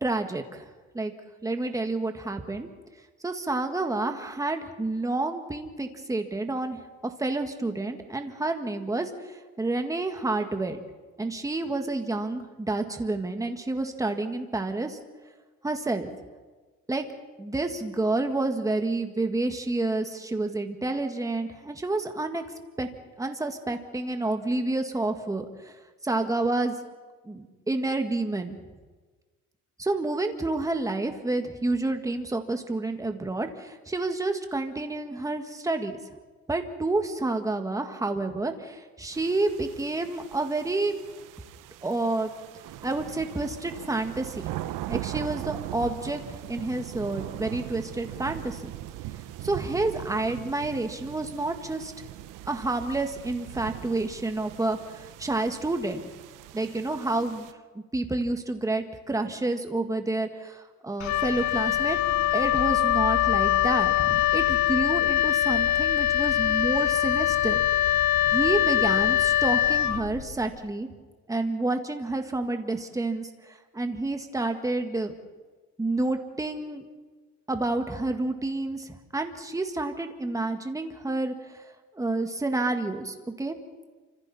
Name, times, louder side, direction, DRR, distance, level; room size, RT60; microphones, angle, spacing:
voice 1, 0.0-0.7 0.9-1.1 1.4-2.7 3.2-10.8 11.2-15.0 15.6-16.1 16.9-17.1 17.4-22.4 22.8-22.9 23.2-25.8 26.0-26.8 27.3-28.6 29.8-36.0 36.5-40.9 41.8-42.3 42.8-44.5 44.9-46.2 46.5-48.7 49.4-51.9 52.5-56.0 56.5-57.5 57.8-62.0 62.3-67.6 68.3-70.9 71.3-75.1 75.8-76.9 77.5-81.6 82.0-83.6, right 2 dB, 10° right, 5 dB, 1.7 m, -29 dB
sound 1, 39.1-57.5, right 14 dB, 80° right, 1.0 m, -40 dB
Wind instrument woodwind instrument, 61.0-70.5, left 12 dB, 60° left, 0.9 m, -23 dB
29.0 x 26.0 x 4.2 m, 1.4 s
cardioid pair, 135°, 32 cm